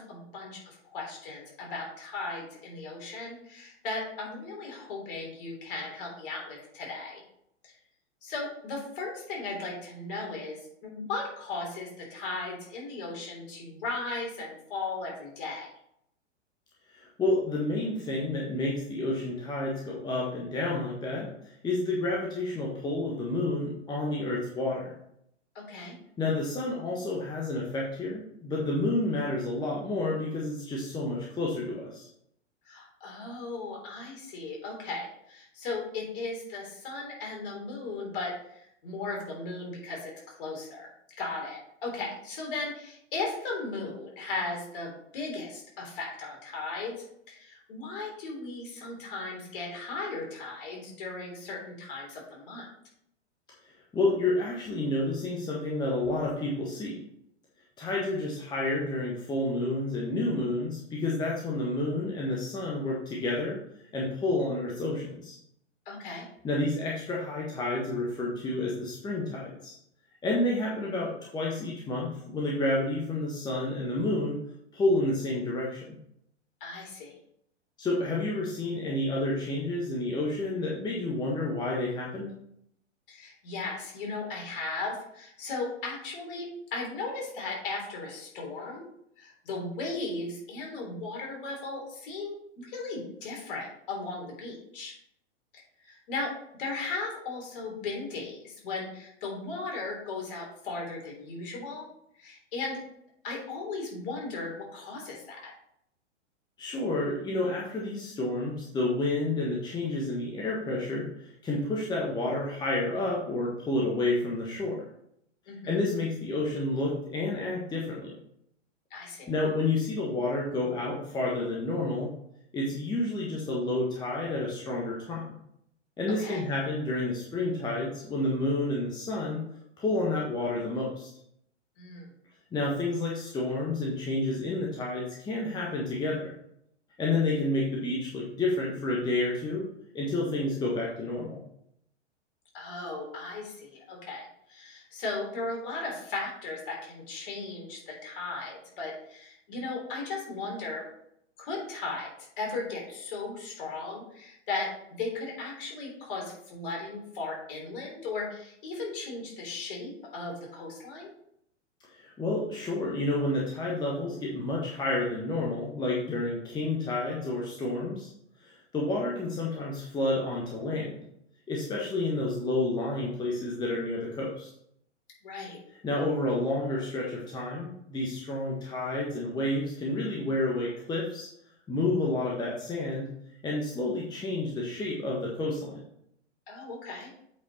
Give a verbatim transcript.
a bunch of questions about tides in the ocean that I'm really hoping you can help me out with today. So, the first thing I'd like to know is what causes the tides in the ocean to rise and fall every day? Well, the main thing that makes the ocean tides go up and down like that is the gravitational pull of the moon on the Earth's water. Okay. Now, the sun also has an effect here, but the moon matters a lot more because it's just so much closer to us. Oh, I see. Okay. So it is the sun and the moon, but more of the moon because it's closer. Got it. Okay. So then, if the moon has the biggest effect on tides, why do we sometimes get higher tides during certain times of the month? Well, you're actually noticing something that a lot of people see. Tides are just higher during full moons and new moons because that's when the moon and the sun work together and pull on Earth's oceans. Okay. Now, these extra high tides are referred to as the spring tides, and they happen about twice each month when the gravity from the sun and the moon pull in the same direction. I see. So, have you ever seen any other changes in the ocean that made you wonder why they happened? Yes, you know, I have. So actually, I've noticed that after a storm, the waves and the water level seem really different along the beach. Now, there have also been days when the water goes out farther than usual, and I always wondered what causes that. Sure, you know, after these storms, the wind and the changes in the air pressure can push that water higher up or pull it away from the shore. And Hmm. this makes the ocean look and act differently. I see. Now, when you see the water go out farther than normal, it's usually just a low tide at a stronger time. And this can Okay. happen during the spring tides when the moon and the sun pull on that water the most. Mm. Now, things like storms and changes in the tides can happen together, and then they can make the beach look different for a day or two until things go back to normal. Oh, I see. Okay. So there are a lot of factors that can change the tides, but you know, I just wonder, could tides ever get so strong that they could actually cause flooding far inland or even change the shape of the coastline? Well, sure, you know, when the tide levels get much higher than normal, like during king tides or storms, the water can sometimes flood onto land, especially in those low lying places that are near the coast. Right. Now, over a longer stretch of time, these strong tides and waves can really wear away cliffs, move a lot of that sand, and slowly change the shape of the coastline. Oh, okay.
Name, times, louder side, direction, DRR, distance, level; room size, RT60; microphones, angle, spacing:
voice 1, 0.0-7.2 7.6-7.7 8.2-15.7 25.6-26.0 32.7-40.1 40.4-40.9 41.2-46.9 47.3-52.7 65.9-66.3 76.6-77.1 83.1-88.8 89.2-94.9 95.8-96.3 96.6-101.9 102.2-102.8 103.2-105.5 115.5-115.9 118.9-119.3 126.2-126.4 131.8-132.1 142.5-150.8 151.4-152.1 152.4-154.7 155.0-161.1 175.2-175.6 186.5-187.1, left 3 dB, 45° left, -1 dB, 3.5 m, -37 dB
voice 2, 16.9-24.9 26.2-32.1 53.9-57.0 57.8-63.6 63.9-65.4 66.4-69.7 70.2-74.4 74.7-75.8 77.8-82.3 106.6-114.8 115.7-118.2 119.3-122.1 122.5-125.2 126.0-129.4 129.8-131.1 132.5-136.3 137.0-139.7 139.9-141.4 161.9-168.1 168.4-171.0 171.5-174.5 175.8-181.3 181.7-183.1 183.4-185.8, left 2 dB, 10° left, -3 dB, 1.2 m, -30 dB
8.3 x 5.2 x 4.2 m, 0.73 s
figure-of-eight pair, 110°, 37 cm